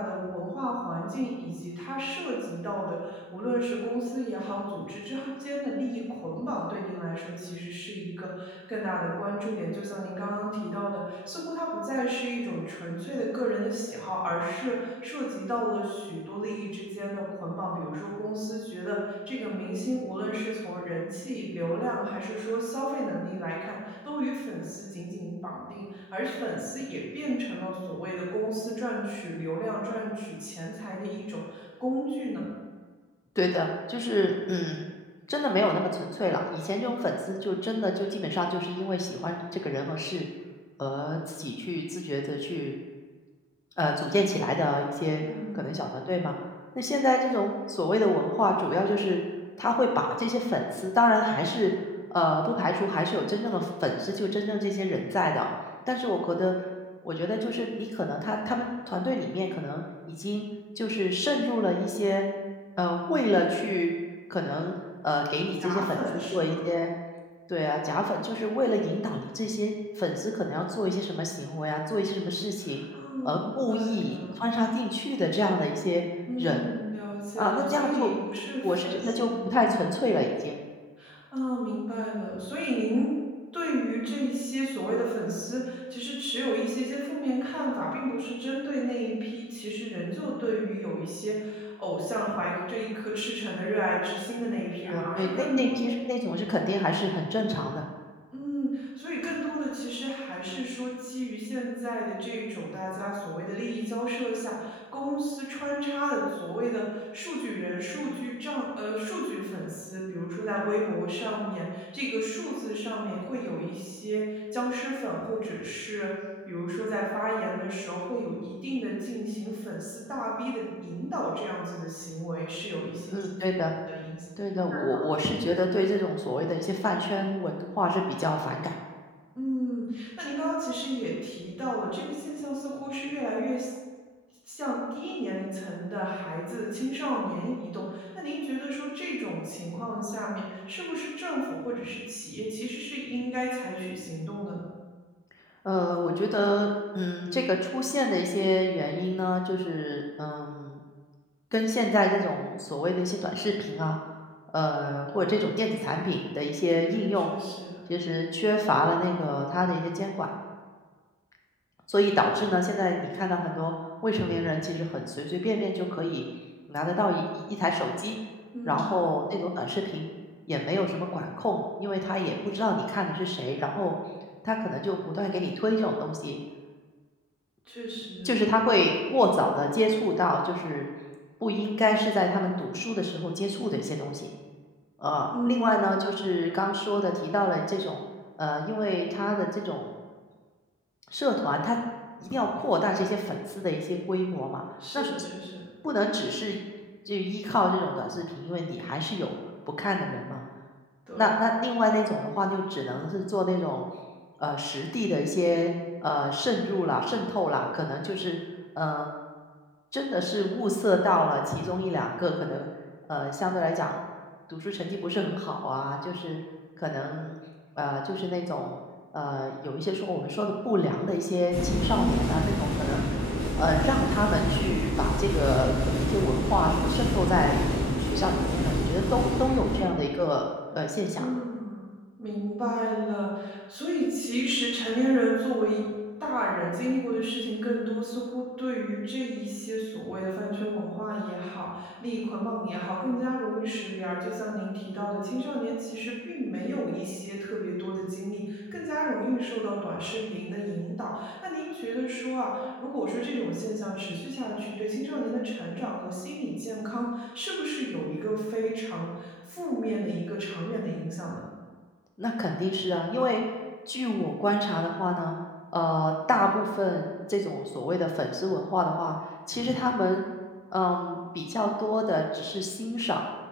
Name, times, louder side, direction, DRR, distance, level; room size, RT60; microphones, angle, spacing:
voice 1, 0.0-32.5 45.2-45.7 65.6-66.6 72.7-74.4 76.3-79.9 81.0-83.1 83.5-95.7 98.3-116.1 116.5-123.2 123.6-125.0 129.3-133.7 134.5-144.7 156.9-157.7 168.5-169.1 177.6-178.3 185.3-185.8 194.8-195.7 201.1-201.4 221.9-223.3 229.1-229.9 231.2-231.8 232.2-235.8 236.2-261.4, right 1 dB, 5° right, -8 dB, 1.1 m, -32 dB
voice 2, 33.4-34.8 35.3-40.3 40.8-42.7 43.8-45.2 45.5-46.3 46.8-49.2 49.6-51.7 52.1-55.5 55.9-56.7 57.0-60.4 60.8-62.3 62.8-63.9 64.3-64.7 65.0-66.9 67.5-72.8 73.2-76.0 76.4-76.7 77.4-78.1 78.6-80.6 94.9-97.9 123.1-123.8 124.4-128.8 145.6-150.8 151.5-154.2 154.5-157.3 157.9-160.3 161.9-163.7 164.0-166.2 166.7-168.2 168.6-170.1 170.5-173.9 174.4-176.4 178.2-180.9 181.4-184.3 185.0-188.0 188.4-189.9 191.1-191.8 192.2-194.6 194.9-195.1 195.8-196.6 197.1-199.3 199.8-200.4 201.2-203.8 204.4-205.7 206.0-208.4 208.8-209.1 209.9-212.7 213.1-214.0 214.5-216.4 216.8-217.4 217.8-218.8 219.1-223.0 223.6-227.6 227.9-231.2 262.2-263.4 263.9-265.3 265.7-269.2 269.5-270.2 270.7-273.2, left 1 dB, 15° left, 2 dB, 0.3 m, -27 dB
sound 1, 221.5-229.8, equal, 80° left, 1.3 m, -27 dB
5.5 x 2.6 x 2.6 m, 1.4 s
head